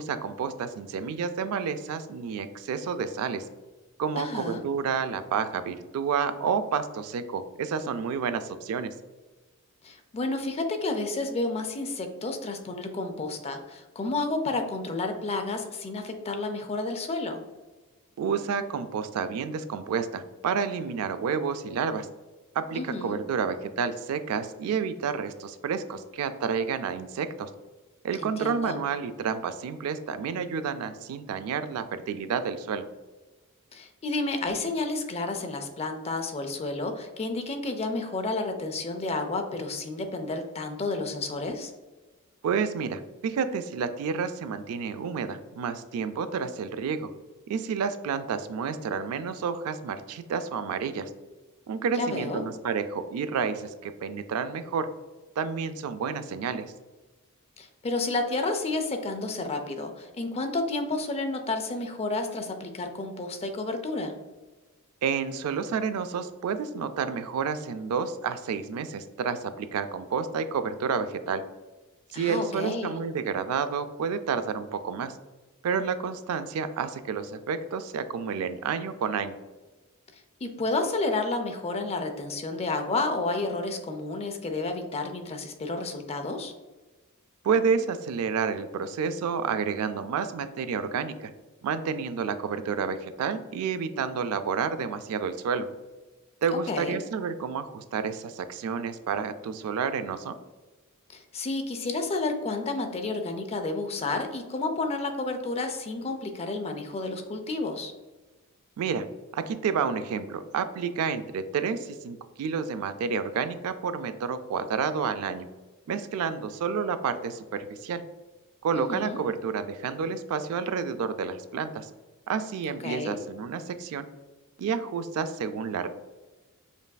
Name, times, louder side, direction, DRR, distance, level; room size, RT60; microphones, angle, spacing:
voice 1, 0.0-3.4 4.0-8.9 18.2-22.1 22.6-27.5 28.0-32.8 42.4-47.1 47.5-51.1 51.7-54.9 55.4-56.6 65.0-71.4 72.1-75.1 75.6-79.4 87.4-91.3 91.6-95.7 96.4-100.4 108.8-109.0 109.3-115.5 115.9-118.0 118.6-121.9 122.3-124.1 124.6-125.9, right 6 dB, 85° right, 10 dB, 0.3 m, -30 dB
voice 2, 4.2-4.6 9.8-17.4 22.7-23.2 28.2-28.8 33.7-41.7 51.9-52.4 57.6-64.1 72.1-73.0 80.1-86.5 96.7-97.0 101.1-107.9 118.7-119.2 122.8-123.2, left 2 dB, 30° left, 6 dB, 0.4 m, -31 dB
5.2 x 2.5 x 2.3 m, 1.2 s
head